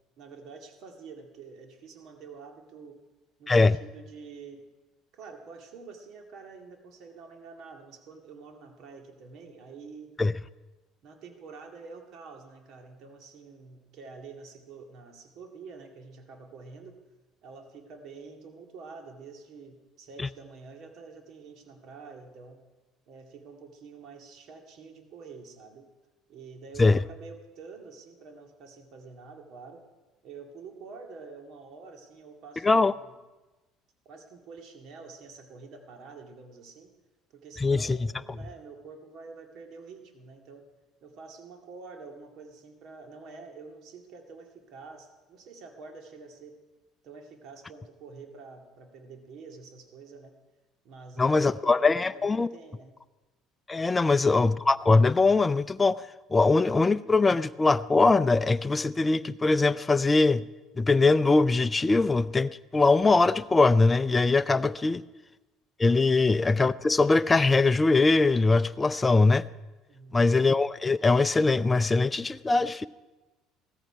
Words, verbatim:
Na verdade, fazia, né? Porque é difícil manter o hábito no É, sentido de. Claro, com a chuva, assim, o cara ainda consegue dar uma enganada, mas quando eu moro na praia aqui também, aí é, na temporada é o caos, né, cara? Então, assim, que é ali na, ciclo, na ciclovia, né, que a gente acaba correndo, ela fica bem tumultuada. Desde sete da manhã já, tá, já tem gente na praia, então é, fica um pouquinho mais chatinho de correr, sabe? E daí eu é, acabei optando, assim, para não ficar sem fazer nada, claro. Eu pulo corda uma hora, assim, eu faço legal. um, quase que um polichinelo, assim, essa corrida parada, digamos assim, porque Sim, sim, isso é senão, bom. né, meu corpo vai, vai perder o ritmo, né? Então, eu faço uma corda, alguma coisa assim para não é, eu não sinto que é tão eficaz. Não sei se a corda chega a ser tão eficaz quanto correr para perder peso, essas coisas, né? Mas Não, mas a é, corda é é o que bom. tem, né? É, não, mas ó, pular corda é bom, é muito bom. O, uni- o único problema de pular corda é que você teria que, por exemplo, fazer, dependendo do objetivo, tem que pular uma hora de corda, né? E aí acaba que ele acaba que você sobrecarrega joelho, articulação, né? Uhum. Mas ele é, um, é um excelente, uma excelente atividade física.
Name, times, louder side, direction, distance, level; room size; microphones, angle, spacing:
voice 1, 0.2-3.0 3.4-4.6 5.1-10.1 11.0-17.0 17.4-22.6 23.1-25.9 26.3-29.8 30.2-33.1 34.1-36.9 37.3-40.6 41.0-46.6 47.0-50.3 50.8-52.9 64.8-65.0 66.2-66.3 69.9-70.3, right 4 dB, 60° right, 2.1 m, -47 dB
voice 2, 37.6-38.1 51.2-52.5 53.7-56.0 56.3-60.4 60.8-65.0 65.8-69.4 70.1-72.9, left 3 dB, 20° left, 0.4 m, -22 dB
16.5 x 14.0 x 4.8 m
hypercardioid pair, 65°, 0 cm